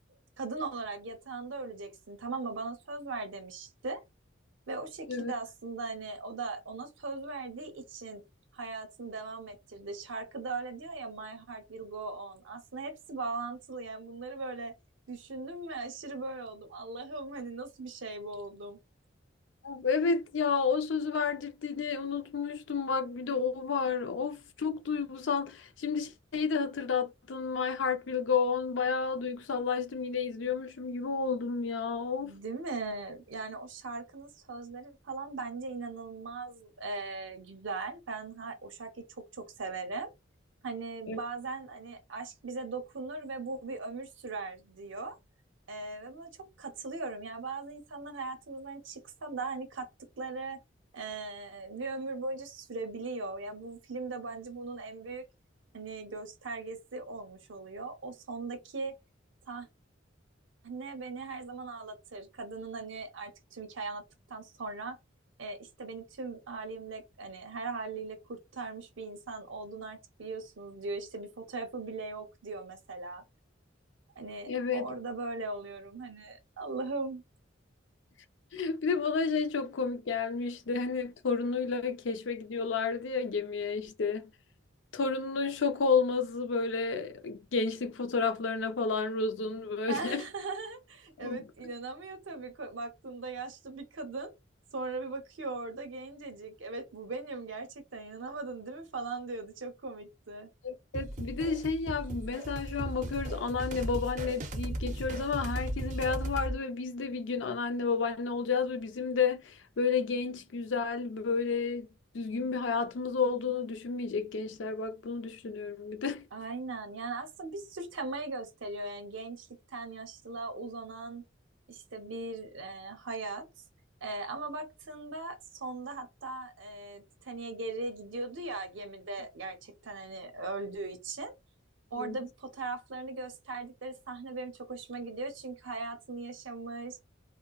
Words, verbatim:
Kadın olarak yatağında öleceksin, tamam mı, bana söz ver demişti. Ve o şekilde Evet. aslında hani o da ona söz verdiği için hayatını devam ettirdi. Şarkıda öyle diyor ya, My Heart Will Go On. Aslında hepsi bağlantılı, yani bunları böyle düşündüm ve aşırı böyle oldum. Allah'ım, hani nasıl bir şey bu oldum. Evet ya, o sözü verdirdiğini unutmuştum, bak bir de o var. Of, çok duygusal. Şimdi şeyi de hatırlattın, My Heart Will Go On, bayağı duygusallaştım, yine izliyormuşum gibi oldum ya, of. Değil mi? Yani o şarkının sözleri falan bence inanılmaz e, güzel. Ben ha- o şarkıyı çok çok severim. Hani bazen hani aşk bize dokunur ve bu bir ömür sürer diyor. E, ve buna çok katılıyorum. Yani bazı insanlar hayatımızdan çıksa da hani kattıkları e, bir ömür boyunca sürebiliyor. Ya bu film de bence bunun en büyük hani göstergesi olmuş oluyor. O sondaki sahne Anne beni her zaman ağlatır. Kadının hani artık tüm hikaye anlattıktan sonra e, işte beni tüm halimle, hani her haliyle kurtarmış bir insan olduğunu artık biliyorsunuz diyor. İşte bir fotoğrafı bile yok diyor mesela. Hani Evet. orada böyle oluyorum. Hani Allah'ım. Bir de bana şey çok komik gelmişti. Hani torunuyla keşfe gidiyorlardı ya, gemiye işte. Torununun şok olması, böyle gençlik fotoğraflarına falan Rose'un böyle. Evet, inanamıyor tabii. Ko- Baktığında yaşlı bir kadın. Sonra bir bakıyor orada gencecik. Evet, bu benim, gerçekten inanamadın değil mi falan diyordu. Çok komikti. Evet, bir de şey ya, mesela şu an bakıyoruz anneanne babaanne deyip geçiyoruz ama herkesin bir hayatı vardı ve biz de bir gün anneanne babaanne olacağız ve bizim de böyle genç, güzel, böyle düzgün bir hayatımız olduğunu düşünmeyecek gençler. Bak, bunu düşünüyorum bir de. Aynen, yani aslında bir sürü temayı gösteriyor, yani gençlikten yaşlılığa uzanan işte bir e, hayat. E, ama baktığında sonda hatta e, Titanic'e geri gidiyordu ya gemide, gerçekten hani öldüğü için. Orada fotoğraflarını gösterdikleri sahne benim çok hoşuma gidiyor, çünkü hayatını yaşamış,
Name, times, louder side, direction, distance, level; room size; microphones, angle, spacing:
voice 1, 0.4-4.0 4.7-8.2 8.5-14.7 15.1-18.8 32.2-40.1 40.6-45.2 45.7-46.3 46.6-49.9 50.2-50.6 50.9-55.2 55.7-58.9 59.5-59.7 60.6-64.0 64.3-65.0 65.4-73.2 74.2-77.2 89.9-94.3 94.7-100.5 116.3-121.2 121.7-123.5 124.0-131.3 131.9-137.0, right 3 dB, 85° right, 0.7 m, -39 dB
voice 2, 19.6-32.4 41.1-41.2 74.5-74.9 78.5-84.3 84.9-90.2 91.2-91.4 100.6-111.9 112.1-116.3 131.9-132.2, left 5 dB, 70° left, 0.5 m, -31 dB
sound 1, 100.9-106.6, right 1 dB, 40° right, 0.5 m, -36 dB
4.0 x 2.1 x 2.3 m
head